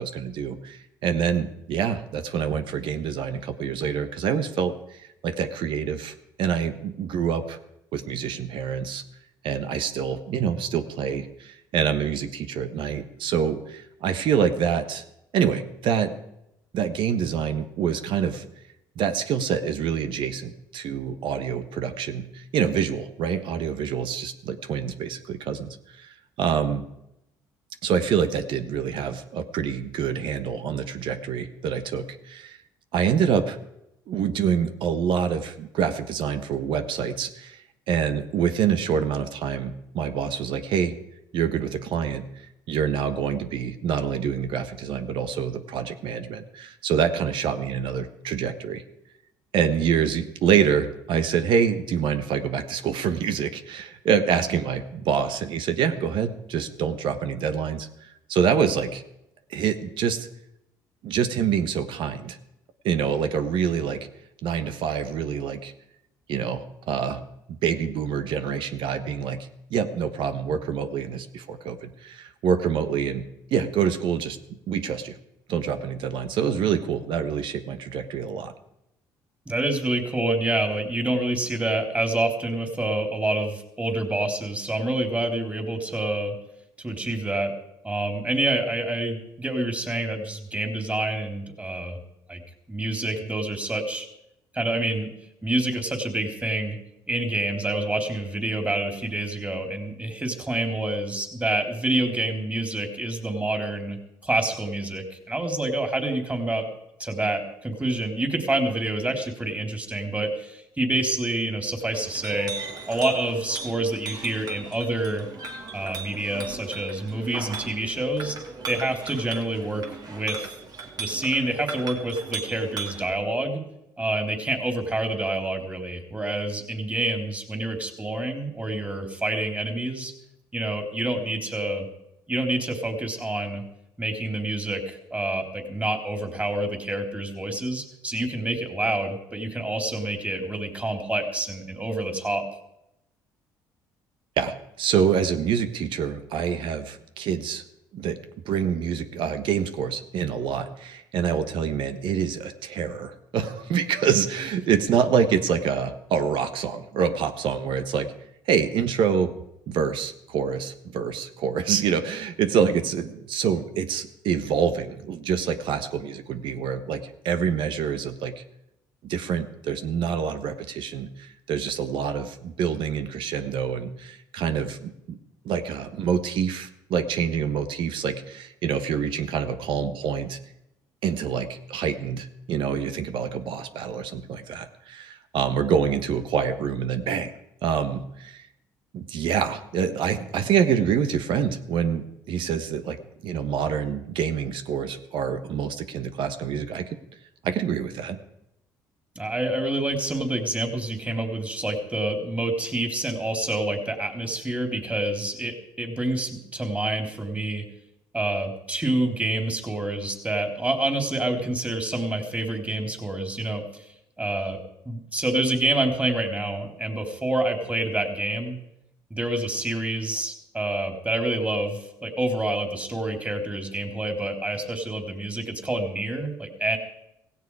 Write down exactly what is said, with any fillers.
was gonna do. And then, yeah, that's when I went for game design a couple years later, 'cause I always felt like that creative, and I grew up with musician parents, and I still, you know, still play, and I'm a music teacher at night. So I feel like that anyway, that that game design was kind of that skill set is really adjacent to audio production, you know, visual, right? Audio visual is just like twins, basically cousins. Um, so I feel like that did really have a pretty good handle on the trajectory that I took. I ended up w- doing a lot of graphic design for websites, and within a short amount of time, my boss was like, "Hey, you're good with the client. You're now going to be not only doing the graphic design, but also the project management." So that kind of shot me in another trajectory. And years later, I said, "Hey, do you mind if I go back to school for music?" Uh, Asking my boss, and he said, "Yeah, go ahead. Just don't drop any deadlines." So that was like hit just just him being so kind, you know, like a really like nine to five, really like, you know, uh, baby boomer generation guy being like, "Yep, no problem. Work remotely." And this is before COVID. Work remotely and yeah, go to school. Just we trust you. Don't drop any deadlines. So it was really cool. That really shaped my trajectory a lot. That is really cool. And yeah, like you don't really see that as often with a, a lot of older bosses. So I'm really glad that you were able to to achieve that. Um, and yeah, I, I get what you're saying that just game design and uh, like music, those are such kind of, I mean, music is such a big thing in games. I was watching a video about it a few days ago, and his claim was that video game music is the modern classical music. And I was like, oh, how did you come about to that conclusion? You could find the video, it's actually pretty interesting, but he basically, you know, suffice to say, a lot of scores that you hear in other uh, media, such as movies and T V shows, they have to generally work with the scene, they have to work with the character's dialogue, uh, and they can't overpower the dialogue really. Whereas in games, when you're exploring or you're fighting enemies, you know, you don't need to you don't need to focus on making the music uh, like not overpower the characters' voices. So you can make it loud, but you can also make it really complex and, and over the top. Yeah. So as a music teacher, I have kids that bring music, uh, game scores in a lot. And I will tell you, man, it is a terror because it's not like it's like a, a rock song or a pop song where it's like, hey, intro, verse, chorus, verse, chorus, you know, it's like, it's it's so it's evolving just like classical music would be, where like every measure is like different. There's not a lot of repetition. There's just a lot of building and crescendo and kind of like a motif, like changing of motifs. Like, you know, if you're reaching kind of a calm point into like heightened, you know, you think about like a boss battle or something like that, um, or going into a quiet room and then bang. Um, yeah, I, I think I could agree with your friend when he says that like, you know, modern gaming scores are most akin to classical music. I could, I could agree with that. I, I really liked some of the examples you came up with, just like the motifs and also like the atmosphere, because it, it brings to mind for me uh, two game scores that ho- honestly I would consider some of my favorite game scores. You know, uh, so there's a game I'm playing right now, and before I played that game, there was a series uh, that I really love. Like overall, I love the story, characters, gameplay, but I especially love the music. It's called Nier, like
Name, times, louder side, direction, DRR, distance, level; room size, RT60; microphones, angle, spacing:
voice 1, 0.0-7.6 7.9-9.0 9.4-15.0 15.3-16.2 16.7-18.4 19.0-26.1 26.4-26.9 27.8-32.6 32.9-33.6 34.1-37.6 37.9-41.0 41.3-42.4 42.7-48.8 49.5-59.0 59.5-60.3 61.0-62.4 62.8-64.1 64.4-65.7 66.3-67.2 67.5-73.3 73.5-74.4 74.7-75.2 75.5-78.5 144.4-147.6 147.9-148.2 148.4-158.1 158.5-159.3 159.7-168.4 169.0-175.2 175.4-180.4 181.0-187.3 187.6-188.5 188.9-193.0 193.2-197.0 197.4-198.2, right 7 dB, 65° right, 10 dB, 1.3 m, -26 dB
voice 2, 79.5-86.3 86.8-87.5 87.8-92.0 92.3-92.4 92.7-94.1 94.5-95.1 95.4-96.8 97.1-104.0 104.2-106.7 107.0-112.5 112.9-115.3 115.7-118.4 118.7-120.5 121.0-123.6 124.0-130.1 130.5-131.9 132.3-133.6 134.0-142.4 199.2-207.7 208.1-213.9 214.2-214.6 214.9-218.6 219.1-226.8, right 1 dB, 15° right, 4 dB, 3.8 m, -27 dB
Chink clink, 111.8-123.1, right 5 dB, 45° right, 2.6 m, -37 dB
16.5 x 16.0 x 4.9 m, 0.84 s
supercardioid pair, 70°, 9 cm